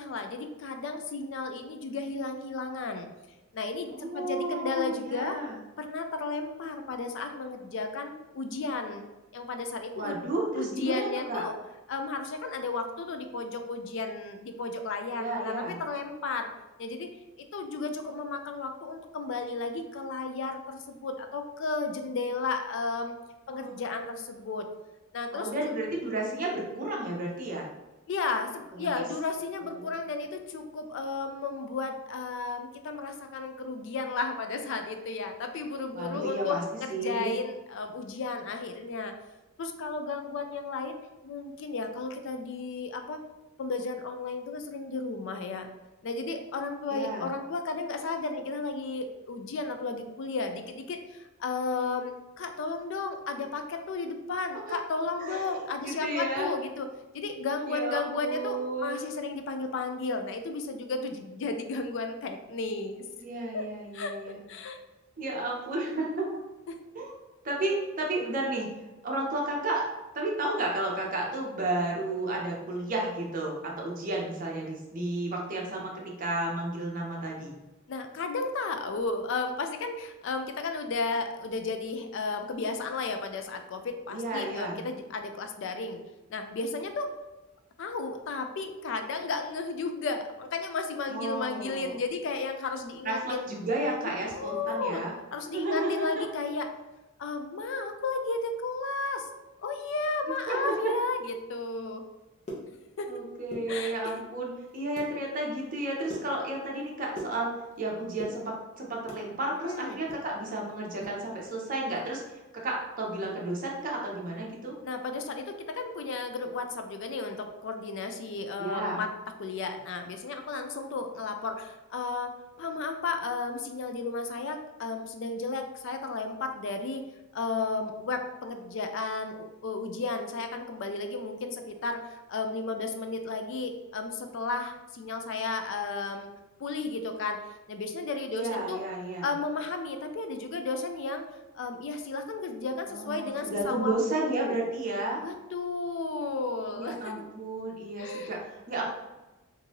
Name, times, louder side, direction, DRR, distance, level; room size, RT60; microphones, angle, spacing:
voice 1, 0.0-3.1 3.5-5.4 5.8-9.1 9.3-10.2 10.5-11.5 11.9-16.5 16.8-17.1 17.4-23.2 23.5-24.7 25.1-25.7 28.1-39.1 39.6-41.0 41.2-43.2 43.6-45.7 46.0-56.9 57.1-63.0 63.5-63.7 63.9-64.2 64.5-64.8 66.7-66.8 77.9-86.0 86.3-87.1 87.8-93.5 94.2-96.7 97.2-99.3 99.6-102.0 103.0-103.2 103.7-104.1 109.6-110.0 114.8-119.1 119.4-122.3 122.6-127.1 127.3-136.3 136.6-137.4 137.7-138.8 139.2-141.2 141.5-143.9 144.2-144.6 145.2-147.2 148.0-148.3, left 3 dB, 60° left, 7 dB, 0.4 m, -33 dB
voice 2, 3.9-5.6 9.9-11.4 15.2-15.8 23.5-23.7 25.3-27.7 28.7-29.0 29.6-29.9 35.9-36.6 36.9-37.3 46.9-47.3 55.2-56.5 57.7-59.1 63.2-64.4 65.2-66.3 66.9-67.1 67.4-68.7 69.0-69.9 70.1-77.5 84.1-84.8 91.1-91.9 93.0-95.1 95.5-96.2 100.5-100.8 103.1-107.5 107.8-114.7 118.6-119.0 138.3-139.3 142.9-145.2 146.8-148.8, right 2 dB, 40° right, -2 dB, 0.8 m, -32 dB
sound 1, 102.2-103.1 103.4-104.2 104.6-105.1 105.5-107.8 108.1-109.3 109.7-111.2 111.5-111.6 111.9-112.1 112.5-112.8, equal, 30° left, 0.9 m, -43 dB
3.7 x 2.6 x 2.9 m, 1.0 s
head